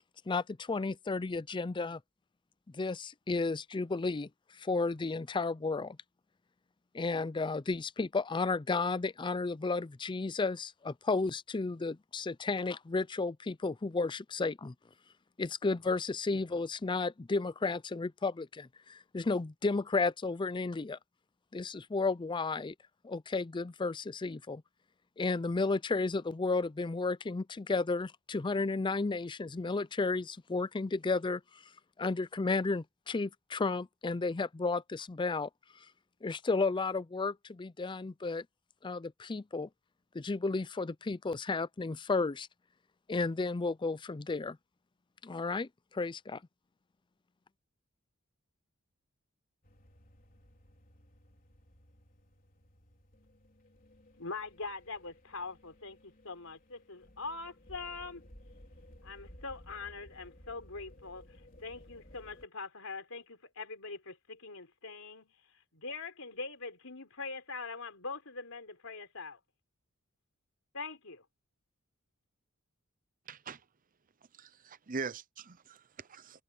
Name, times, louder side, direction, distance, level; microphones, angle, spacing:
voice 1, 0.3-2.0 2.7-4.3 4.5-6.0 6.9-14.7 15.4-21.0 21.5-22.7 23.0-24.6 25.2-31.4 32.0-35.5 36.2-38.4 38.8-39.7 40.1-42.5 43.1-44.6 45.2-45.7 45.9-46.4, left 3 dB, 20° left, 0.4 m, -33 dB
sound 1, 49.6-62.5, left 1 dB, 40° left, 3.7 m, -57 dB
voice 2, 54.2-58.2 59.0-61.2 61.6-65.3 65.7-69.4 70.7-71.2, left 4 dB, 70° left, 4.4 m, -43 dB
voice 3, 73.3-73.6 74.3-76.4, right 4 dB, 40° right, 0.7 m, -42 dB
head